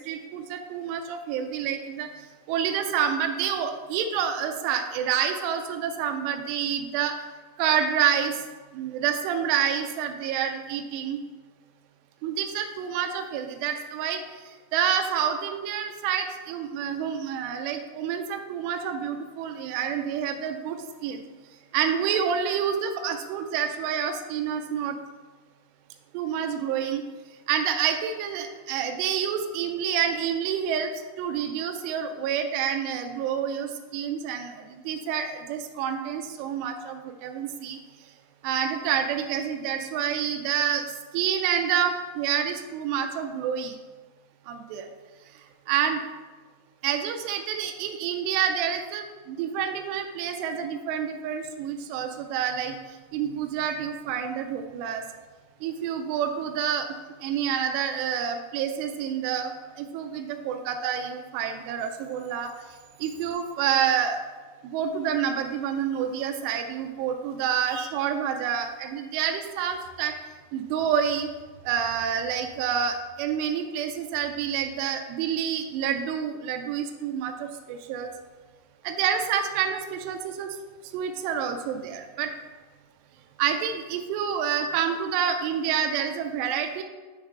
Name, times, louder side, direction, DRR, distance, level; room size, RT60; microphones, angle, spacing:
voice 1, 0.1-2.1 2.5-7.1 7.6-8.3 8.7-11.2 12.2-14.2 14.7-20.8 21.0-21.2 21.7-25.0 26.1-27.0 27.5-30.9 31.2-37.8 38.4-40.8 41.1-43.8 44.5-44.9 45.7-46.0 46.8-52.8 53.1-55.0 55.6-56.9 57.2-59.5 59.8-62.5 63.0-64.2 64.6-70.1 70.5-71.3 71.7-78.1 78.8-80.6 80.9-82.3 83.4-86.8, right 8 dB, 85° right, 5 dB, 2.5 m, -28 dB
8.7 x 3.4 x 3.6 m, 1.3 s
omnidirectional pair, 5.3 m